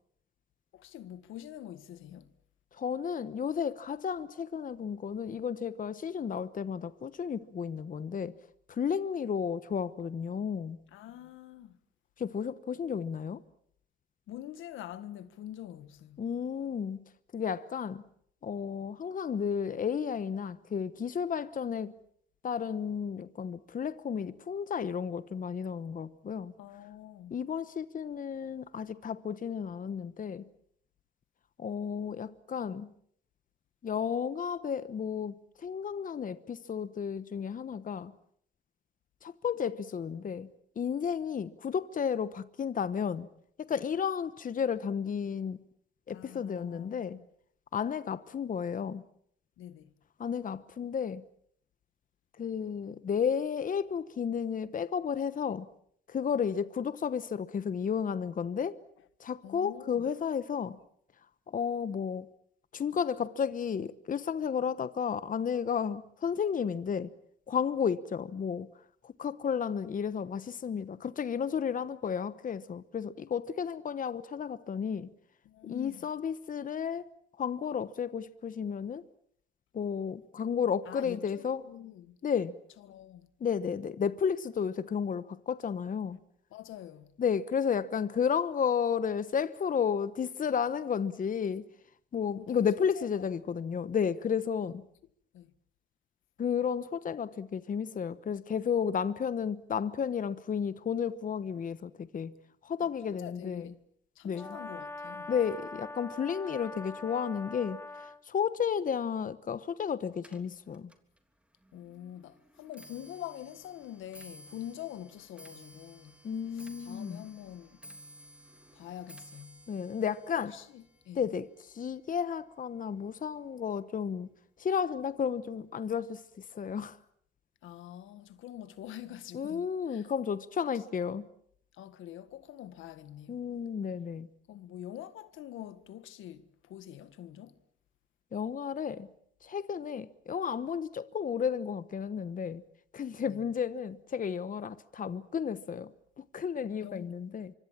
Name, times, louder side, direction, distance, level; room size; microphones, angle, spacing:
voice 1, 0.7-2.3 10.9-11.8 14.3-16.2 26.6-27.3 46.1-47.2 49.6-49.9 59.4-60.1 75.4-76.1 80.8-82.2 82.8-83.3 86.5-87.1 92.3-93.3 94.6-94.7 95.3-95.5 102.8-103.8 104.1-105.3 111.7-116.2 116.5-117.8 118.7-119.6 120.5-121.2 127.6-130.1 130.7-130.8 131.7-133.4 134.5-137.5 143.2-143.4 146.8-147.1, left 12 dB, 85° left, 1.7 m, -45 dB
voice 2, 2.7-8.3 8.7-10.8 12.2-13.4 16.2-17.0 17.3-18.0 18.4-21.9 22.4-26.5 27.3-30.4 31.6-32.9 33.8-38.1 39.2-40.5 40.8-43.3 43.6-45.6 46.1-47.2 47.7-49.0 50.2-51.2 52.4-55.7 56.1-58.8 59.2-60.8 61.5-62.3 62.7-67.1 67.5-68.7 69.0-75.1 75.7-77.1 77.4-79.0 79.7-81.6 82.2-82.6 83.4-86.2 87.2-91.7 92.1-94.8 96.4-102.4 102.6-103.7 104.2-104.6 105.3-110.9 116.2-117.2 119.7-120.5 121.2-124.3 124.6-127.0 129.3-131.3 133.3-134.3 138.3-139.1 139.4-142.6 142.9-147.5, left 7 dB, 45° left, 1.1 m, -32 dB
Brass instrument, 104.3-108.2, left 2 dB, 10° left, 1.4 m, -43 dB
Clock, 110.2-123.5 123.8-124.3 125.1-125.2 125.5-125.9 126.2-126.3, right 1 dB, 5° right, 3.4 m, -55 dB
25.0 x 24.5 x 7.4 m
cardioid pair, 90°, 20 cm